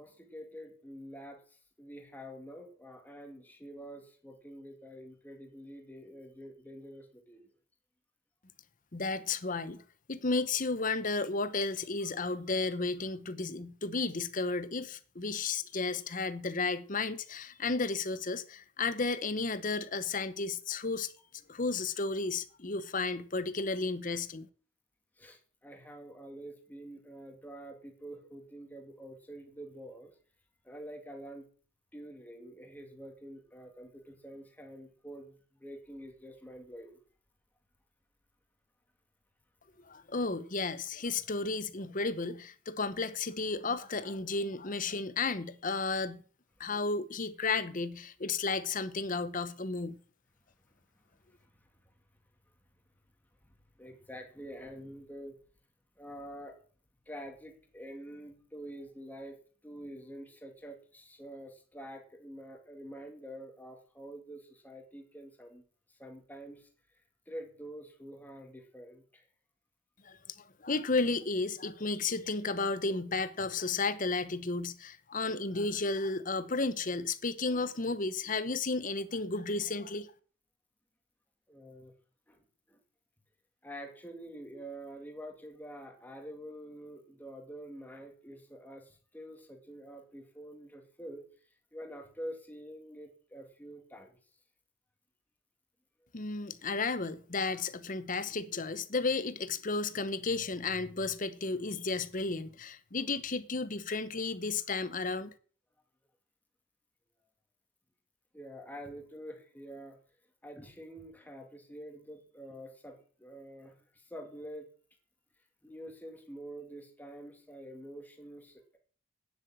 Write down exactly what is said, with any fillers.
sophisticated labs we have now, uh, and she was working with uh, incredibly da- uh, ju- dangerous materials. That's wild. It makes you wonder what else is out there waiting to, dis- to be discovered if we sh- just had the right minds and the resources. Are there any other uh, scientists whose, whose stories you find particularly interesting? I have always been uh, draw people who think ab- outside the box, uh, like Alan Turing. His work in uh, computer science and code breaking is just mind blowing. Oh, yes, his story is incredible. The complexity of the engine, machine, and uh, how he cracked it, it's like something out of a movie. Exactly, and the uh, tragic end to his life too isn't such a uh, stark remi- reminder of how the society can some sometimes treat those who are different. It really is. It makes you think about the impact of societal attitudes on individual uh, potential. Speaking of movies, have you seen anything good recently? Uh, I actually uh, rewatched the Arrival the other night. It's uh, still such a profound film, even after seeing it a few times. Mm, Arrival, that's a fantastic choice. The way it explores communication and perspective is just brilliant. Did it hit you differently this time around? Yeah, I little yeah, I think I appreciate the uh, sub uh, sublet nuisance more this time. Sa emotions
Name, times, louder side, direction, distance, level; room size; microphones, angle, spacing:
voice 1, 0.0-7.5 25.2-30.1 30.6-31.5 31.9-37.0 51.0-51.1 51.4-51.7 53.4-55.4 56.0-56.6 57.1-65.6 65.9-66.7 67.3-69.3 81.5-81.9 82.3-82.8 83.6-91.3 91.7-94.2 108.3-110.0 110.4-114.7 115.6-118.8, equal, 10° left, 2.1 m, -47 dB
voice 2, 8.9-9.8 10.1-21.1 21.5-24.5 39.9-46.2 46.6-50.0 70.0-70.2 70.6-80.1 96.1-105.3, left 3 dB, 40° left, 0.9 m, -33 dB
9.7 x 7.9 x 7.7 m
head